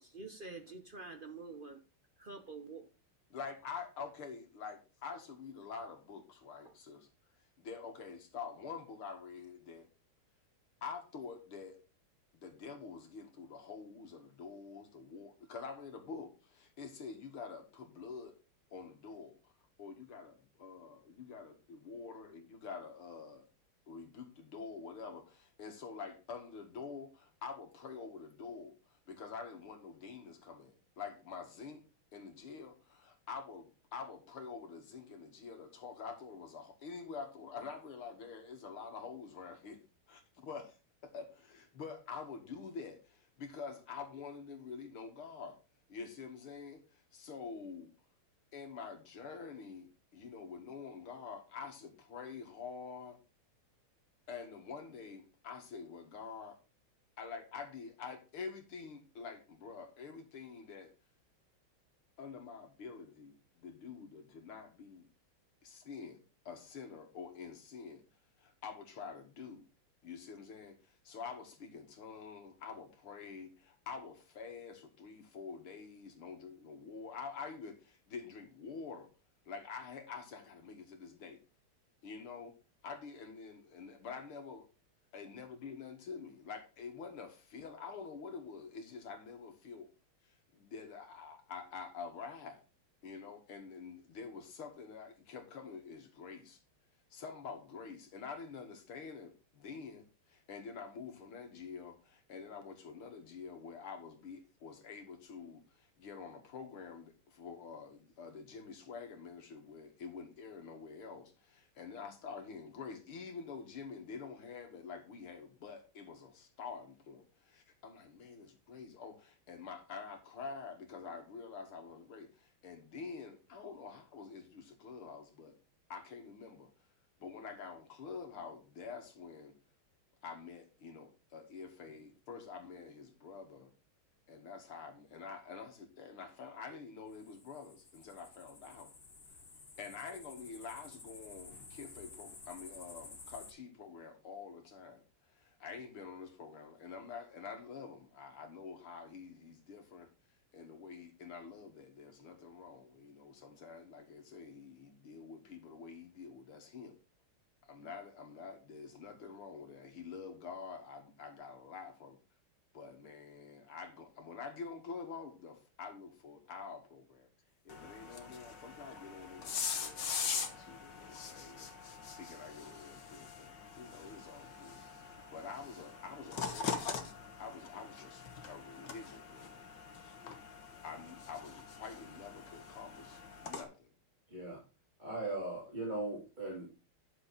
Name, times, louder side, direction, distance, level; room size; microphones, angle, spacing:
voice 1, 0.0-1.8 2.2-2.9 6.6-6.7, right 3 dB, 50° right, 0.6 m, -47 dB
voice 2, 3.3-7.1 7.6-9.9 10.8-11.8 12.3-18.4 18.7-19.5 19.8-23.5 23.9-31.8 32.1-39.8 40.1-40.8 41.0-45.6 45.9-47.9 48.5-53.2 54.3-56.6 57.2-60.9 62.2-65.1 65.6-68.0 68.4-69.6 70.0-79.1 79.5-81.4 82.0-82.5 82.8-84.7 85.1-89.9 90.2-92.6 93.0-96.6 97.1-125.6 125.9-126.7 127.2-129.5 130.2-133.7 134.3-138.9 139.8-150.1 150.5-157.0 157.7-162.2 162.7-167.3 167.6-174.8 175.3-179.5 180.8-183.9, left 5 dB, 75° left, 2.7 m, -47 dB
sound 1, 137.1-143.5, left 4 dB, 35° left, 1.3 m, -53 dB
chuck-cartavvetro, 167.7-183.6, left 6 dB, 55° left, 1.9 m, -43 dB
voice 3, 185.0-186.7, right 2 dB, 20° right, 2.9 m, -38 dB
10.5 x 7.1 x 4.1 m
omnidirectional pair, 2.4 m